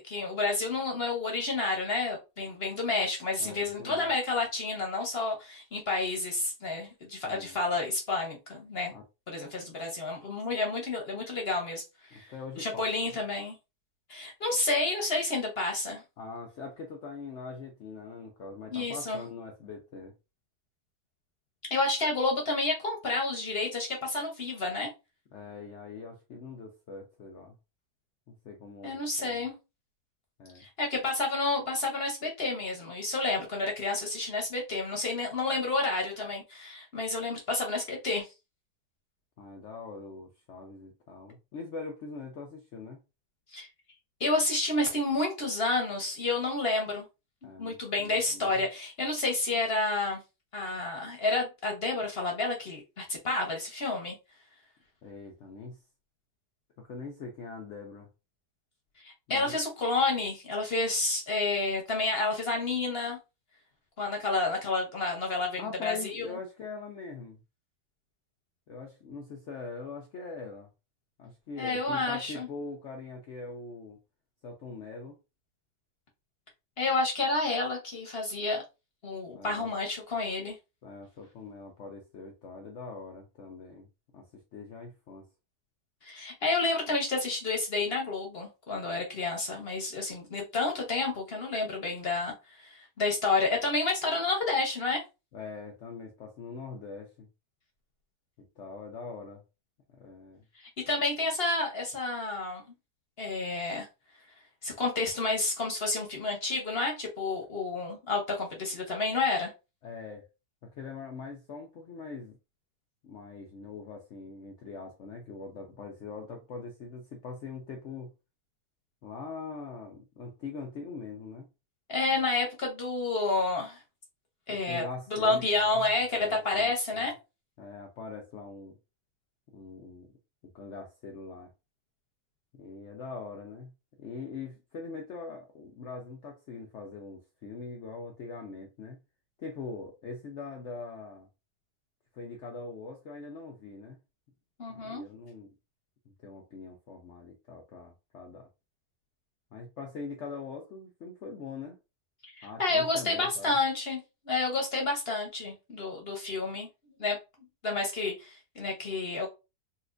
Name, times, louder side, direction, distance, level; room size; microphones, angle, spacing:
voice 1, 0.0-8.9 9.3-11.8 12.1-12.3 12.6-13.6 14.1-16.0 18.7-19.2 21.7-24.9 28.8-29.5 30.6-38.3 43.5-43.7 44.2-47.1 47.4-50.2 50.5-54.1 59.0-63.2 64.0-66.3 71.6-72.5 76.8-78.6 79.0-80.6 86.0-95.0 100.6-102.6 103.2-103.9 104.6-109.5 121.9-123.8 124.5-124.8 125.1-127.1 144.6-145.0 152.4-156.7 157.0-157.2 157.6-159.3, left 3 dB, 50° left, 0.8 m, -30 dB
voice 2, 3.4-4.1 7.2-7.5 8.9-9.0 12.1-12.8 13.1-13.2 16.2-20.1 25.3-27.6 28.3-29.4 30.4-30.7 39.4-43.0 47.4-48.6 55.0-55.8 56.8-58.1 59.3-59.6 65.6-67.4 68.7-70.7 71.2-74.0 74.4-75.2 79.3-79.7 80.8-83.9 84.1-85.3 95.3-97.3 98.4-99.4 99.9-100.4 109.8-110.3 110.6-112.4 113.0-118.1 119.0-121.5 124.5-127.1 127.6-128.8 129.5-130.1 130.4-131.5 132.5-133.7 134.0-139.0 139.4-141.3 142.1-144.0 144.7-145.5 146.1-148.5 149.5-151.8 152.4-153.6, left 4 dB, 80° left, 0.6 m, -42 dB
4.1 x 2.3 x 2.5 m
omnidirectional pair, 1.9 m